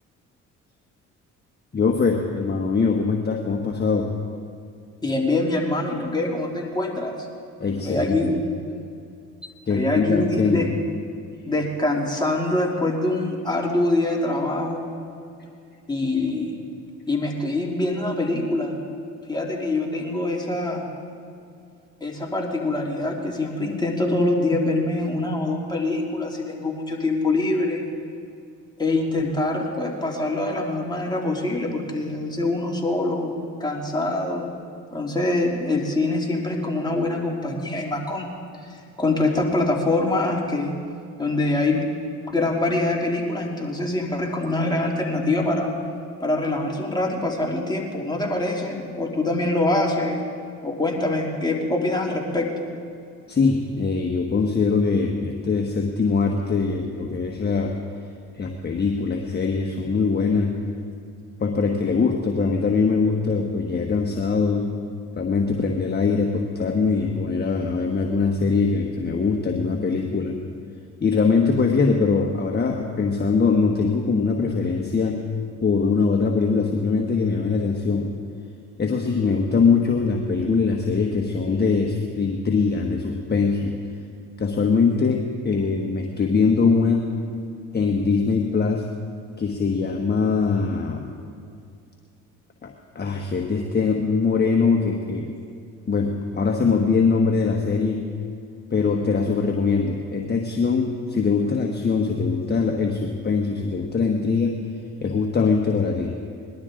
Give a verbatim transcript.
Jofer, hermano mío, ¿cómo estás? ¿Cómo has pasado? Bien, bien, mi hermano. ¿Y tú qué? ¿Cómo te encuentras? Estoy aquí, Excelente. Qué estoy aquí bueno, de- excelente. descansando después de un arduo día de trabajo y, y me estoy viendo una película. Fíjate que yo tengo esa, esa particularidad que siempre intento todos los días verme una o dos películas si tengo mucho tiempo libre e intentar pues pasarlo de la mejor manera posible porque a veces uno solo, cansado. Entonces el cine siempre es como una buena compañía y más con, con todas estas plataformas que, donde hay gran variedad de películas, entonces siempre es como una gran alternativa para, para relajarse un rato y pasar el tiempo. ¿No te parece? ¿O tú también lo haces? O cuéntame, ¿qué opinas al respecto? Sí, eh, yo considero que este séptimo arte, lo que es la- las películas y series, son muy buenas, pues para el que le gusta, pues a mí también me gusta, pues ya cansado, realmente prender el aire, acostarme y poner a, a verme alguna serie que, que me gusta, alguna película. Y realmente, pues fíjate, pero ahora pensando, no tengo como una preferencia por una u otra película, simplemente que me llame la atención. Eso sí, me gustan mucho las películas y las series que son de, de intriga, de suspenso. Casualmente eh, me estoy viendo una en Disney Plus que se llama, ah, es de este un moreno que, que, bueno, ahora se me olvida el nombre de la serie, pero te la super recomiendo. Es de acción, si te gusta la acción, si te gusta la- el suspenso, si te gusta la intriga, es justamente para ti.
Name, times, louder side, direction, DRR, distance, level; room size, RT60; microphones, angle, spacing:
voice 1, 1.7-4.1 7.6-8.4 9.7-10.7 53.3-57.7 58.3-60.6 61.4-64.7 65.2-70.4 71.0-75.2 75.6-78.1 78.8-83.7 84.4-87.1 87.7-88.9 89.4-91.0 92.6-95.4 95.9-98.1 98.7-104.6 105.0-106.1, left 4 dB, 30° left, 2 dB, 1.3 m, -22 dB
voice 2, 5.0-7.1 7.8-8.4 9.7-10.7 11.4-14.9 15.9-16.6 17.1-18.8 19.3-20.8 22.0-27.8 28.8-33.3 33.6-34.5 34.9-38.3 39.0-40.7 41.2-41.8 42.3-45.7 46.2-50.2 50.6-52.5, left 2 dB, 10° left, -1 dB, 2.9 m, -24 dB
20.0 x 12.0 x 3.8 m, 2.4 s
supercardioid pair, 65°, 33 cm